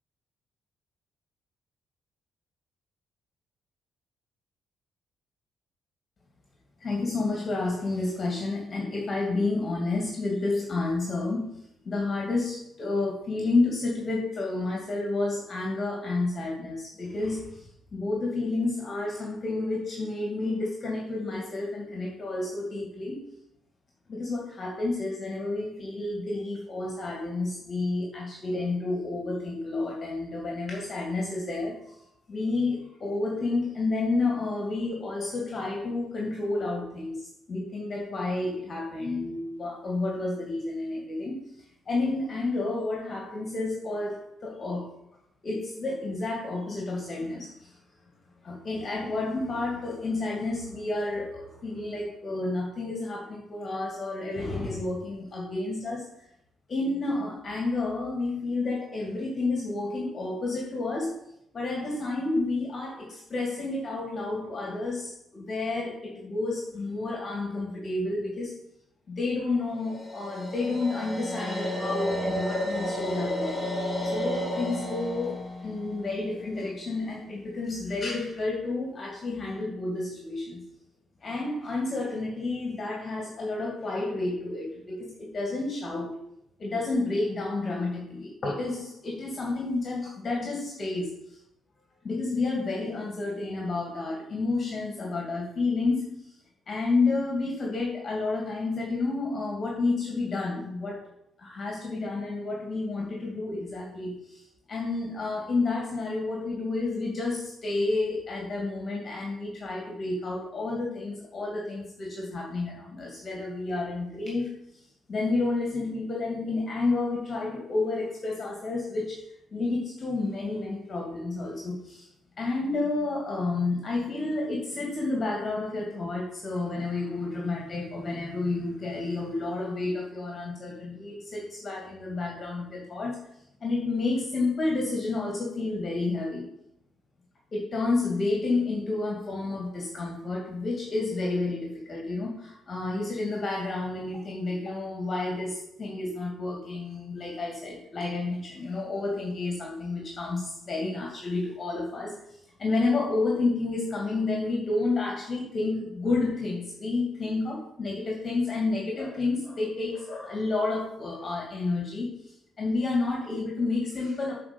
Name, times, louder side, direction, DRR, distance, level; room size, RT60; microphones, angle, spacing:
voice 1, 6.8-11.5 11.8-23.2 24.1-31.8 32.3-41.4 41.9-44.9 45.4-47.7 48.4-56.1 56.7-61.2 61.5-68.5 69.1-73.6 74.0-80.6 81.2-86.2 86.6-91.4 92.0-96.2 96.7-101.1 101.4-104.4 104.7-114.6 115.1-119.2 119.5-122.1 122.4-133.2 133.6-136.4 137.5-152.2 152.6-162.1 162.6-164.3, left 3 dB, 40° left, -1 dB, 2.2 m, -30 dB
sound 1, 69.9-77.0, equal, 10° left, 3.1 m, -32 dB
7.1 x 4.5 x 6.9 m, 0.76 s
cardioid pair, 90°, 0 cm